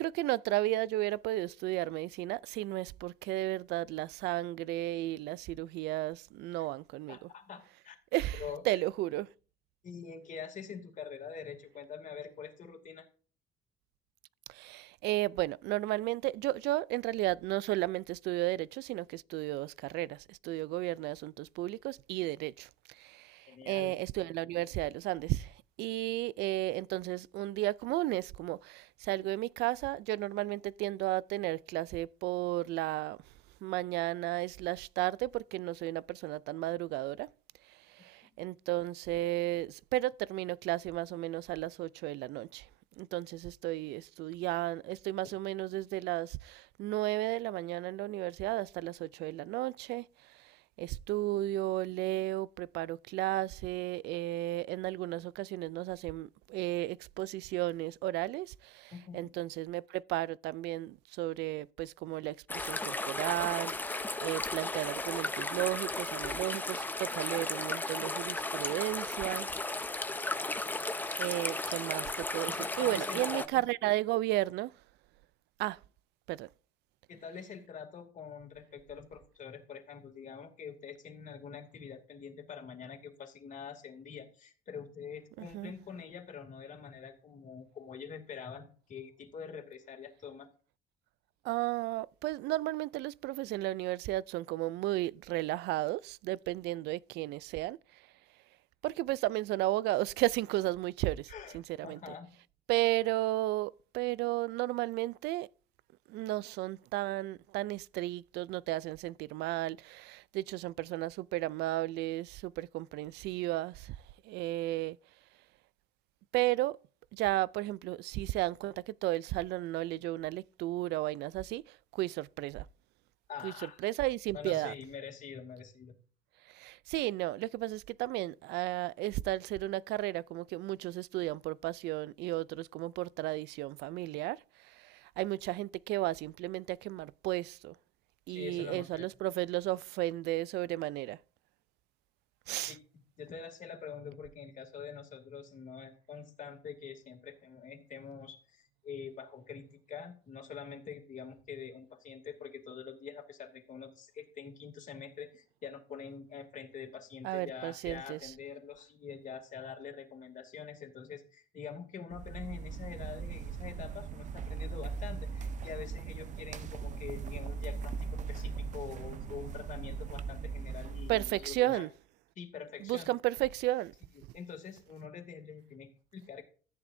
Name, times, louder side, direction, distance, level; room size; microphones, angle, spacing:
voice 1, 0.0-7.2 8.1-8.4 8.7-9.3 14.5-22.7 23.0-25.5 25.8-33.2 33.6-37.3 38.0-42.7 43.0-50.0 50.8-69.5 70.7-74.7 75.6-75.8 76.3-76.5 85.4-85.7 91.4-97.8 98.8-102.0 102.7-105.5 106.1-114.0 114.3-115.0 116.3-116.8 117.1-121.6 121.9-122.7 123.4-123.5 123.8-124.7 126.5-134.4 134.8-137.7 138.3-141.2 142.5-142.7 157.2-158.3 171.1-171.9 172.8-173.9, right 17 dB, 80° right, 0.4 m, -34 dB
voice 2, 7.1-8.0 8.3-8.8 9.8-13.1 23.5-23.9 58.9-59.3 72.4-73.6 77.1-90.5 96.6-96.8 101.3-102.3 123.3-123.8 124.3-126.0 138.3-139.0 142.5-142.8 143.2-171.9 172.4-173.1 174.1-176.4, left 7 dB, 50° left, 2.7 m, -45 dB
sound 1, 62.5-73.5, left 2 dB, 10° left, 0.7 m, -35 dB
sound 2, 162.1-171.5, right 5 dB, 45° right, 0.7 m, -39 dB
14.5 x 10.0 x 2.7 m
cardioid pair, 110°, 17 cm